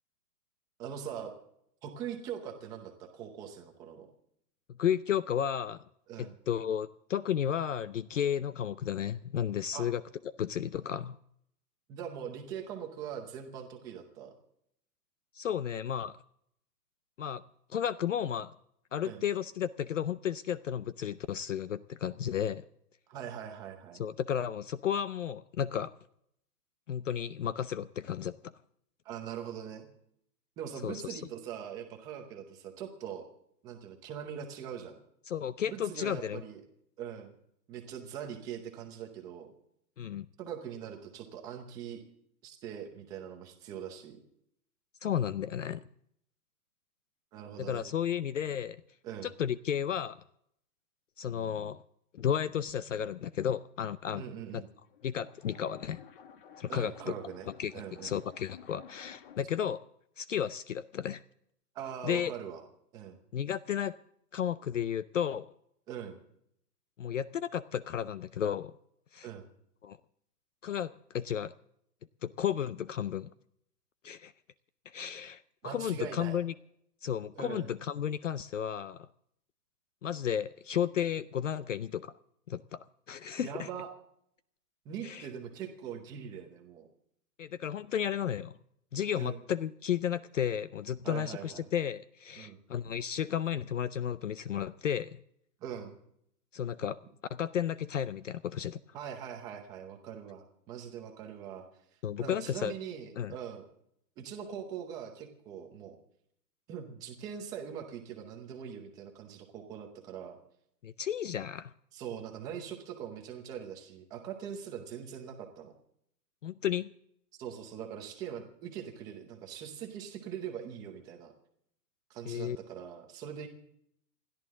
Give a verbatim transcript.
あのさ、得意教科って何だった高校生の頃得意教科は、の。うえっん。と、特には理系の科目だね。なんで数学あ、とか物理とか。じゃあもう理系科目は全般得意だった。そうね、まあ、まあ、科学もまあ、あるうん。程度好きだったけど、本当に好きだったのは物理と数学って感じで、はいはいはいはい。そう、だからもうそこはもう、なんか、本当に任せろって感じだった。あ、なるほどね。でもさ、物理そうそうそう。とさ、やっぱ科学だとさ、ちょっと、なんていうの、毛並みが違うじゃん。そう、系統物理は違うんだよね。やっぱり、うん、めっちゃザ理系って感じだけど、うん。科学になるとちょっと暗記してみたいなのも必要だし。そうなんだよね。なるほだからどね。そういう意味で、うん。ちょっと理系は、その、度合いとしては下がるんだけど、あの、うんうあ、なんていうのん理科って、理科はね、そのうん。うん、科学とか科学ね。化学、そう、うんうん。化学は。だけど、好きは好きだったね。ああ、わかで、るわ。うん。苦手な科目で言うと、うん。もうやってなかったからなんだけど、うん。科学、あ違う、えっと、古文と漢文。間古文と違いない。漢文に、そう、もう古文とうん。漢文に関しては、マジで評定ご段階にとかだった。やば。にってでも結構ギリだよね、もえ、だから本当にあれなのよ。授業う。うん。全く聞いてなくて、もうずっとはい内職してはいはい。て、うん。あの、一週間前に友達のノート見せてもらって、うん。そうなんか赤点だけ耐えるみたいなことしてた。はいはいはいはい。わかるわ。マジでわかるわ。そうなんかちな僕なんかさ、みに、ううん。ん。うちの高校が結構もう、うん受験さえうまくいけば何でもいいよみたいな感じの高校だったから、めっちゃいいじゃん。そう、なんか内職とかもめちゃめちゃありだし、赤点すら全然なかったの。本当にそうそうそう、だから試験は受けてくれる、なんか出席してくれればいいよみたいな感じだっえーたから、それで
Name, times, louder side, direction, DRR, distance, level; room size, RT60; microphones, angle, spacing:
voice 1, 0.8-1.3 1.8-4.1 6.1-6.4 9.7-9.9 11.9-14.3 19.0-19.2 23.1-24.0 29.0-29.9 30.6-33.3 33.6-35.0 35.7-36.6 37.0-37.3 37.7-39.5 40.4-42.0 42.4-44.2 47.3-47.9 49.0-49.3 54.1-54.7 56.7-58.1 61.7-62.6 62.9-63.2 65.9-66.2 69.2-69.5 75.6-76.4 77.3-77.7 83.4-83.9 84.8-86.9 89.1-89.4 91.0-91.7 92.4-92.6 95.6-96.0 98.9-101.7 102.2-103.6 104.2-106.0 106.7-110.4 111.9-115.7 117.4-121.3 122.1-123.5, right 8 dB, 5° right, 4 dB, 0.7 m, -42 dB
voice 2, 4.8-5.8 6.2-10.0 10.4-11.2 15.3-16.2 17.2-17.4 17.7-18.5 18.9-22.6 23.9-25.9 26.9-28.4 30.8-31.2 35.3-36.4 40.0-40.3 45.0-45.8 47.6-48.8 49.2-50.2 51.2-51.8 52.1-54.2 54.5-54.6 55.0-56.0 56.6-56.9 57.6-57.7 58.0-59.8 60.2-61.2 62.0-62.3 63.3-63.9 64.3-65.5 67.0-68.7 69.1-69.3 69.8-70.0 70.6-71.5 72.2-73.3 74.0-74.3 74.9-76.5 77.0-79.1 80.0-82.1 82.5-83.7 85.0-85.3 87.4-88.6 88.9-95.2 96.5-97.0 97.3-98.8 102.0-102.7 103.2-103.3 110.8-111.7 116.4-116.9 122.3-122.6, left 9 dB, 50° left, 17 dB, 0.5 m, -33 dB
sound 1, 54.7-59.6, left 8 dB, 35° left, 1.1 m, -54 dB
28.0 x 11.5 x 3.7 m, 0.72 s
hypercardioid pair, 165°, 49 cm